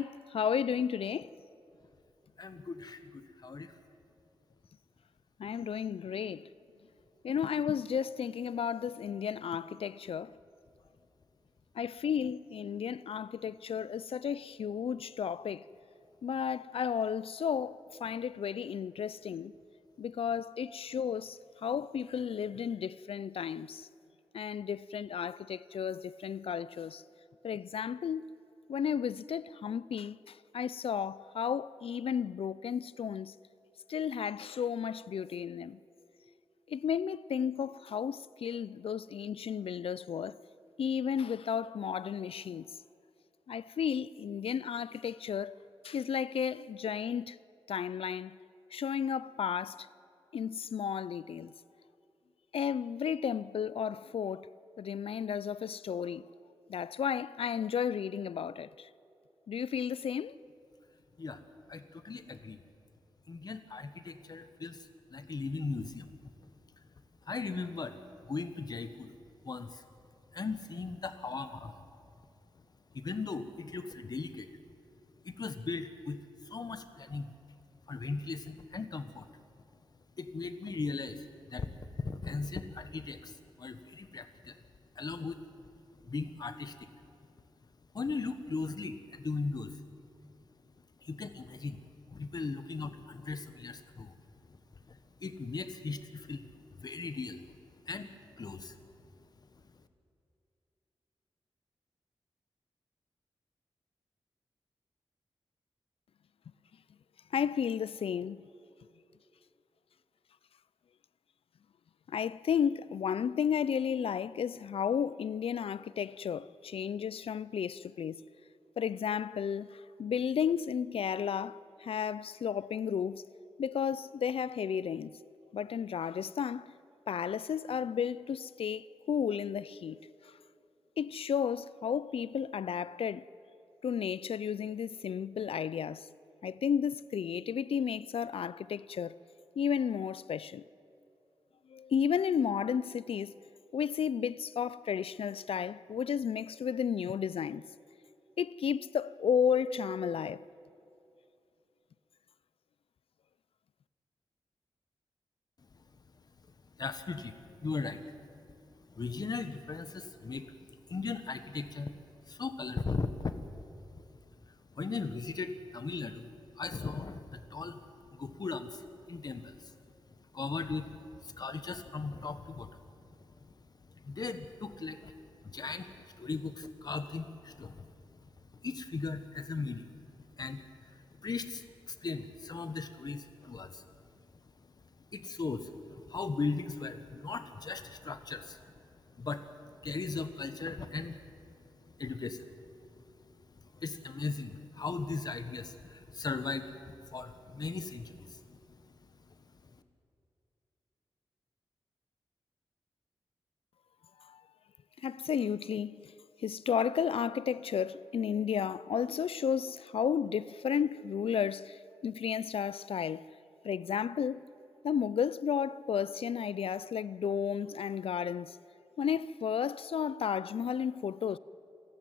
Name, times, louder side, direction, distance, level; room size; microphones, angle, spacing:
voice 1, 0.0-1.3 5.4-6.5 7.2-10.3 11.8-15.6 16.2-19.5 20.0-23.9 24.3-27.0 27.4-28.4 28.7-33.3 33.9-35.8 36.7-40.3 40.8-42.7 43.5-45.6 45.8-47.4 47.7-48.4 48.7-49.9 50.3-51.5 52.5-54.5 54.8-56.2 56.7-58.9 59.5-60.4 107.3-108.4 112.1-118.2 118.8-123.2 123.6-125.2 125.5-126.7 127.1-130.3 131.0-133.3 133.8-136.1 136.4-139.2 139.6-140.6 141.7-143.4 143.7-147.7 148.4-150.4 204.2-204.4 205.0-213.3 213.6-214.4 214.8-218.6 219.0-221.4, left 8 dB, 90° left, 0.5 m, -33 dB
voice 2, 2.4-3.7 61.2-61.4 61.7-62.6 63.3-64.8 65.1-66.1 67.2-68.0 68.3-69.1 69.4-69.8 70.3-71.7 72.9-74.5 75.2-77.3 77.9-79.3 80.2-81.2 81.5-81.7 82.0-84.6 85.0-85.4 86.0-86.9 87.9-89.7 91.0-91.8 92.1-94.1 94.5-94.6 94.9-96.5 96.8-97.5 97.9-98.8 156.8-158.1 158.9-160.5 160.9-161.9 162.3-163.3 164.7-166.3 166.6-167.8 168.1-168.8 169.1-169.7 170.3-172.8 174.0-175.1 175.4-177.9 178.5-179.8 180.3-183.8 185.1-188.6 189.2-189.5 189.8-191.2 191.8-192.5 193.5-198.6 199.3-199.4 199.6-199.8, left 4 dB, 45° left, 1.4 m, -38 dB
27.5 x 14.5 x 9.3 m
wide cardioid pair, 160°, 9 cm